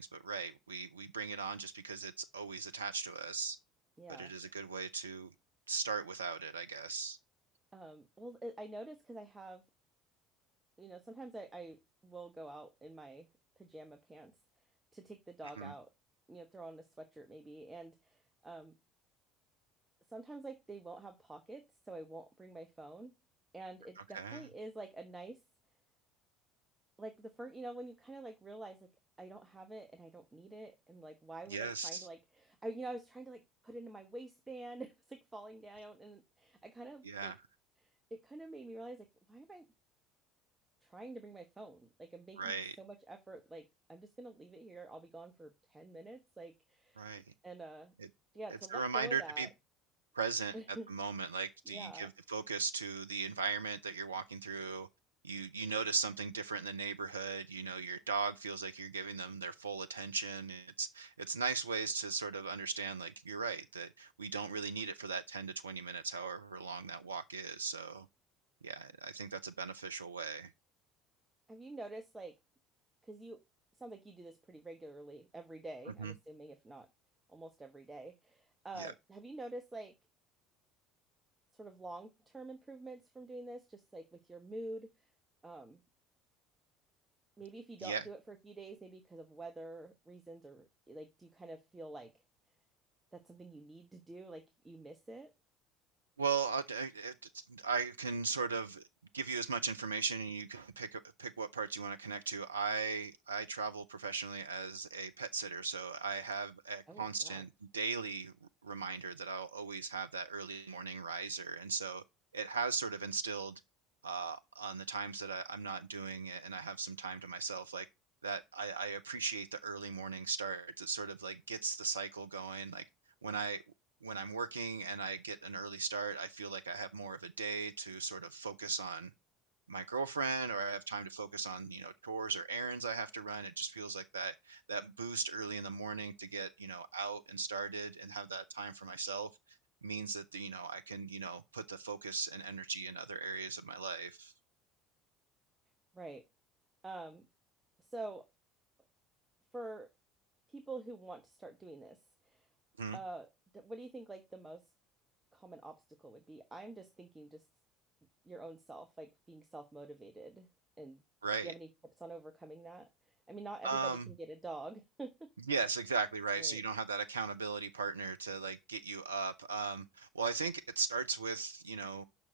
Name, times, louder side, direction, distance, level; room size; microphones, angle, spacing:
voice 1, 0.0-3.6 4.2-5.3 5.7-7.2 15.6-15.7 24.1-24.4 31.5-32.1 37.0-37.4 42.4-42.7 47.0-47.2 48.0-48.1 48.7-49.5 50.1-54.9 55.2-68.1 68.6-70.5 76.0-76.1 78.8-78.9 87.8-88.0 96.2-97.1 97.5-98.8 99.1-108.3 108.6-112.0 112.3-113.6 114.0-117.9 118.2-122.8 123.2-123.6 124.0-129.1 129.7-139.3 139.8-144.3 152.8-153.0 161.2-161.5 163.6-164.1 165.5-172.0, right 5 dB, 80° right, 0.3 m, -38 dB
voice 2, 4.0-4.6 7.7-9.6 10.8-11.8 12.0-13.3 13.6-14.3 14.9-15.9 16.3-18.7 20.1-23.1 23.5-25.4 27.0-28.9 29.2-37.3 37.8-39.7 40.8-47.1 47.4-47.9 48.3-49.5 50.5-50.9 51.6-52.1 71.5-72.3 73.0-73.4 73.8-76.9 77.3-79.9 81.6-84.9 85.4-85.8 87.4-92.1 93.1-95.3 106.9-107.4 145.9-146.2 146.8-147.3 147.9-148.3 149.5-149.9 150.5-152.0 152.3-152.5 152.9-153.3 153.5-154.7 155.3-157.4 158.2-160.5 160.8-161.0 161.4-161.7 162.0-165.3 166.4-166.6, right 2 dB, 15° right, 1.1 m, -48 dB
5.8 x 4.4 x 6.4 m
figure-of-eight pair, 60°, 0 cm